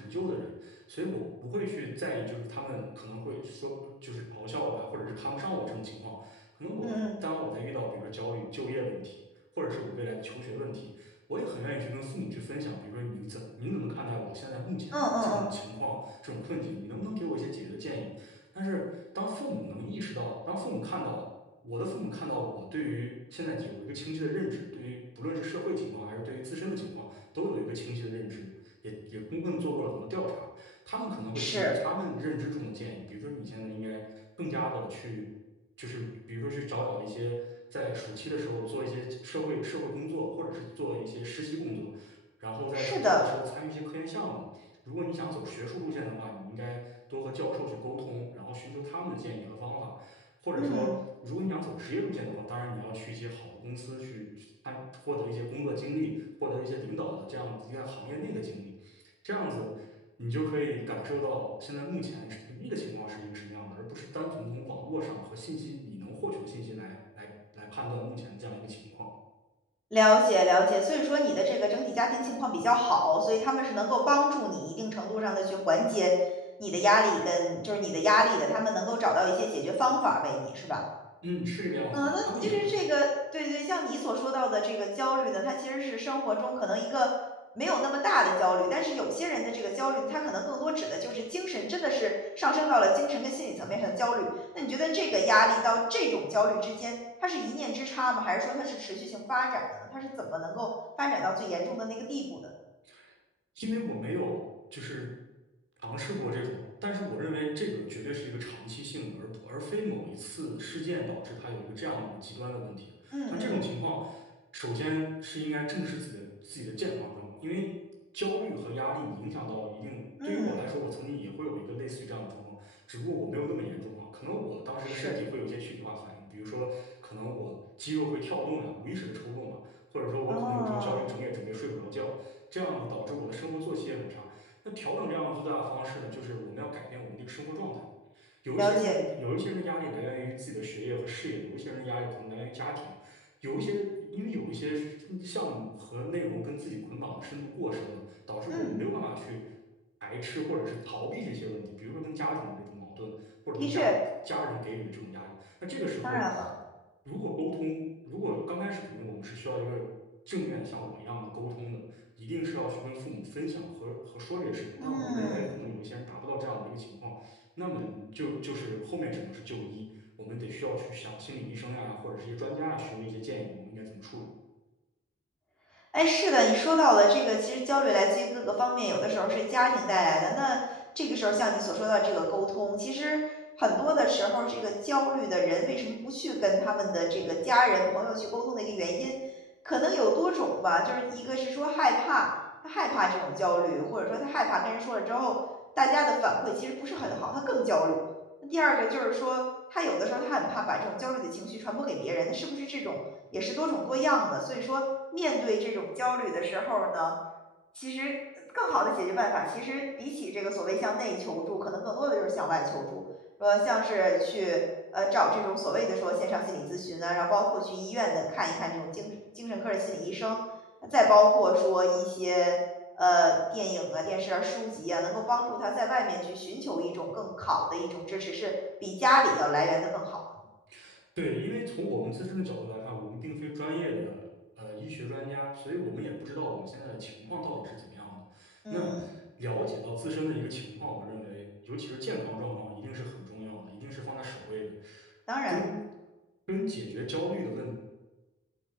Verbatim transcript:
究的人，所以我不会去在意，就是他们可能会说，就是嘲笑我吧，或者是看不上我这种情况。可能我嗯当我在遇到比如说焦虑、就业问题，或者是我未来的求学问题，我也很愿意去跟父母去分享，比如说你怎您怎么看待我现在目前嗯这种嗯情况、这种困境，你能不能给我一些解决建议？但是当父母能意识到，当父母看到我的父母看到我对于现在有一个清晰的认知，对于不论是社会情况还是对于自身的情况，都有一个清晰的认知，也也充分做过了很多调查，他们可能会提出是，他们认知中的建议，比如说你现在应该更加的去，就是比如说去找找一些在暑期的时候做一些社会社会工作，或者是做一些实习工作，然后在暑假的时是的，候参与一些科研项目。如果你想走学术路线的话，你应该多和教授去沟通，然后寻求他们的建议和方法。或者说，嗯如果你想走职业路线的话，当然你要去一些好的公司去参获得一些工作经历，获得一些领导的这样子在行业内的经历，这样子你就可以感受到现在目前实际的情况是一个什么样的，而不是单纯从网络上和信息你能获取的信息来来来判断目前这样一个情况。了解了解，所以说你的这个整体家庭情况比较好，所以他们是能够帮助你一定程度上的去缓解你的压力跟就是你的压力的，他们能够找到一些解决方法为你，是吧？嗯，是这个样子嗯，的，他那其们也会。实这个对对，像你所说到的这个焦虑呢，它其实是生活中可能一个没有那么大的焦虑，但是有些人的这个焦虑，他可能更多指的就是精神真的是上升到了精神跟心理层面上的焦虑。那你觉得这个压力到这种焦虑之间，它是一念之差吗？还是说它是持续性发展的呢？它是怎么能够发展到最严重的那个地步的呢？因为我没有就是尝试过这种，但是我认为这个绝对是一个长期性的，而不而非某一次事件导致它有一个这样的一个极端的问题。像这种嗯嗯，情况，首先是应该正视自己的自己的健康状况，因为焦虑和压力影响到一定，对于我来嗯，说，我曾经也会有一个类似于这样的状况，只不过我没有那么严重啊，可能我当时的身体是，会有一些躯体化反应，比如说可能我肌肉会跳动呀，无意识的抽动嘛，或者说我可能有时候焦虑哦，整夜整夜睡不着觉，这样子导致我的生活作息也很差。那调整这样的最大的方式呢，就是我们要改变我们这个生活状态。有一些人的了解，有一些人的压力来源于自己的学业和事业，有一些人的压力可能来源于家庭，有一些因为有一些项目和内容跟自己捆绑的深度过深了，导致我们没有嗯，办法去排斥或者是逃避这些问题，比如说跟家庭的这种矛盾，或者跟家的确，家人给予的这种压力。那这个时候，当然了，如果沟通，如果刚开始肯定我们是需要一个正面像我一样的沟通的，一定是要去跟父母分享和和说这个事情。但我认为可嗯，能有一些人达不到这样的一个情况，那么就就是后面只能是就医，我们得需要去向心理医生呀，或者是一些专家啊询问一些建议，我们应该怎么处理。哎，是的，你说到了这个，其实焦虑来自于各个方面，有的时候是家庭带来的。那这个时候像你所说的这个沟通，其实很多的时候，这个焦虑的人为什么不去跟他们的这个家人、朋友去沟通的一个原因，可能有多种吧。就是一个是说害怕，他害怕这种焦虑，或者说他害怕跟人说了之后，大家的反馈其实不是很好，他更焦虑。那第二个就是说，他有的时候他很怕把这种焦虑的情绪传播给别人，是不是这种也是多种多样的？所以说，面对这种焦虑的时候呢，其实更好的解决办法，其实比起这个所谓向内求助，可能更多的就是向外求助。说像是去呃找这种所谓的说线上心理咨询啊，然后包括去医院的看一看这种精精神科的心理医生，再包括说一些呃电影啊、电视啊、书籍啊，能够帮助他在外面去寻求一种更好的一种支持，是比家里要来源的更好的。对，因为从我们自身的角度来看，我们并非专业的呃医学专家，所以我们也不知道我们现在的情况到底是怎么样的。那嗯，了解到自身的一个情况，我认为尤其是健康状况，一定是很重要的，一定是放在首位的。跟当然，跟解决焦虑的问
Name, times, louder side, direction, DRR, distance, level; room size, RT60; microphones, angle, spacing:
voice 1, 0.0-9.2 9.6-21.3 21.6-34.0 34.4-35.3 35.8-50.9 51.2-59.9 60.2-69.1 81.2-82.7 102.8-103.1 103.6-104.4 104.7-105.1 105.8-114.2 114.5-117.7 118.1-137.9 138.2-149.4 150.0-153.1 153.5-153.9 154.3-156.2 157.0-159.8 160.3-161.8 162.2-169.8 170.2-174.3 230.7-234.3 234.6-245.1 245.5-245.8 246.5-247.7, equal, 70° right, 1 dB, 2.9 m, -36 dB
voice 2, 6.8-7.2 14.9-15.5 31.4-31.7 42.7-43.2 50.6-51.0 69.9-76.1 76.6-80.8 81.9-87.1 87.6-94.3 94.5-96.9 97.2-100.7 101.0-102.4 113.1-113.7 120.2-120.6 124.9-125.2 130.3-131.1 138.6-139.0 148.5-148.8 153.6-154.0 156.0-156.5 164.8-165.5 175.9-183.3 183.6-189.1 189.6-192.3 192.6-195.4 195.8-198.0 198.5-199.4 199.7-203.0 203.3-204.8 205.1-207.1 207.8-208.1 208.5-213.0 213.4-214.6 214.9-220.4 220.8-222.6 222.9-228.5 228.8-230.2 238.6-239.0 245.3-245.6, equal, 5° left, -2 dB, 2.6 m, -28 dB
8.4 x 8.2 x 9.0 m, 1.1 s
head